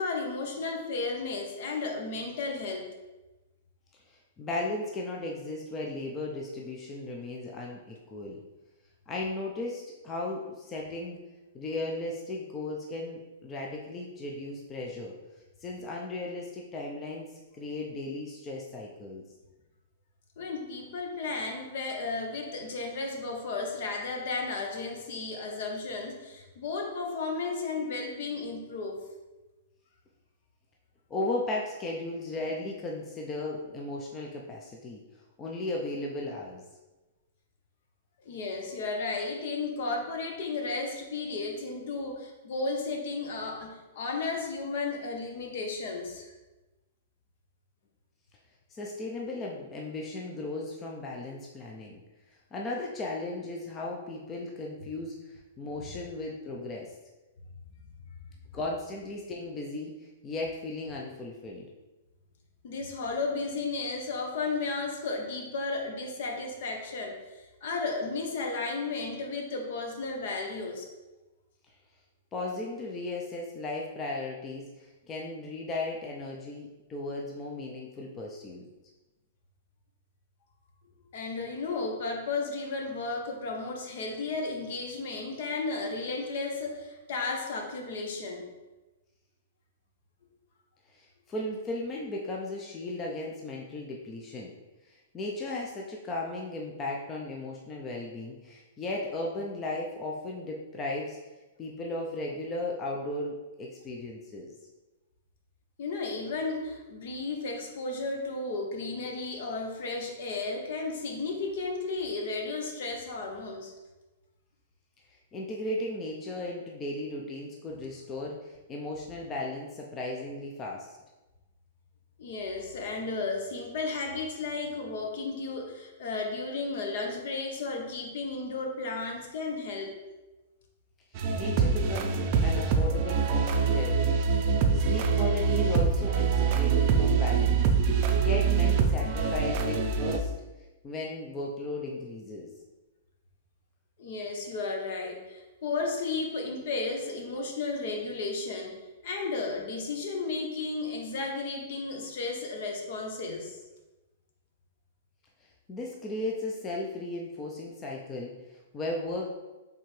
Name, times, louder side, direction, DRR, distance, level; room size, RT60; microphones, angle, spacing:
voice 1, 0.0-2.9 20.4-29.1 38.2-46.3 62.6-67.2 67.6-70.9 81.1-88.4 105.8-113.7 122.2-130.0 144.0-153.6, left 3 dB, 55° left, 2 dB, 0.8 m, -34 dB
voice 2, 4.1-8.4 9.1-11.2 11.5-15.1 15.6-17.3 17.5-19.2 31.1-35.0 35.4-36.6 48.7-52.0 52.5-56.9 58.5-61.7 72.3-78.7 90.9-94.5 94.9-101.2 101.6-104.5 115.1-121.0 131.3-134.2 134.7-137.6 137.9-140.3 140.8-142.5 155.7-159.3, left 2 dB, 20° left, -1 dB, 0.4 m, -36 dB
sound 1, 131.1-140.2, right 5 dB, 40° right, 0.4 m, -25 dB
4.6 x 3.4 x 3.1 m, 1.1 s
hypercardioid pair, 160°, 0 cm